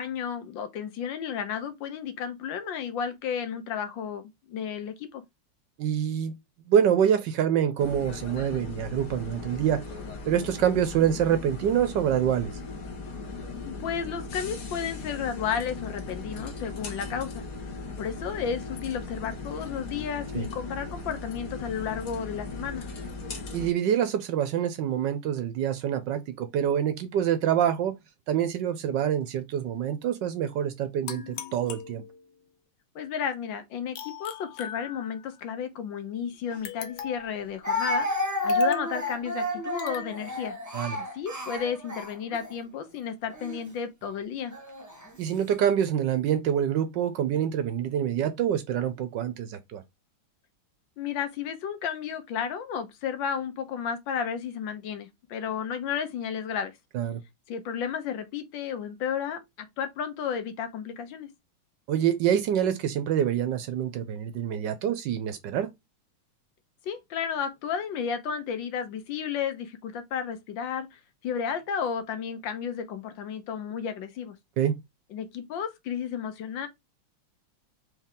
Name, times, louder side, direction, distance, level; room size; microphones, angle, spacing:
voice 1, 0.0-4.2 4.5-5.2 13.6-17.5 18.0-22.9 32.9-40.6 41.0-44.5 51.0-56.7 57.5-61.3 66.8-74.4 75.1-76.7, left 7 dB, 70° left, 1.4 m, -33 dB
voice 2, 5.8-6.3 6.7-9.8 10.2-12.5 20.3-20.5 23.5-27.9 28.3-32.0 40.7-41.0 45.2-49.8 56.9-57.2 61.9-65.7 74.6-74.7, right 9 dB, 70° right, 1.2 m, -26 dB
sound 1, 7.8-23.7, left 3 dB, 50° left, 1.3 m, -38 dB
sound 2, 31.1-32.5 33.9-35.4 36.6-37.4 38.5-39.0 39.8-40.1, left 8 dB, 85° left, 1.6 m, -40 dB
Speech, 36.5-36.6 37.6-42.5 43.3-43.6 44.5-45.1, left 2 dB, 10° right, 0.9 m, -30 dB
4.6 x 3.2 x 3.6 m
omnidirectional pair, 2.3 m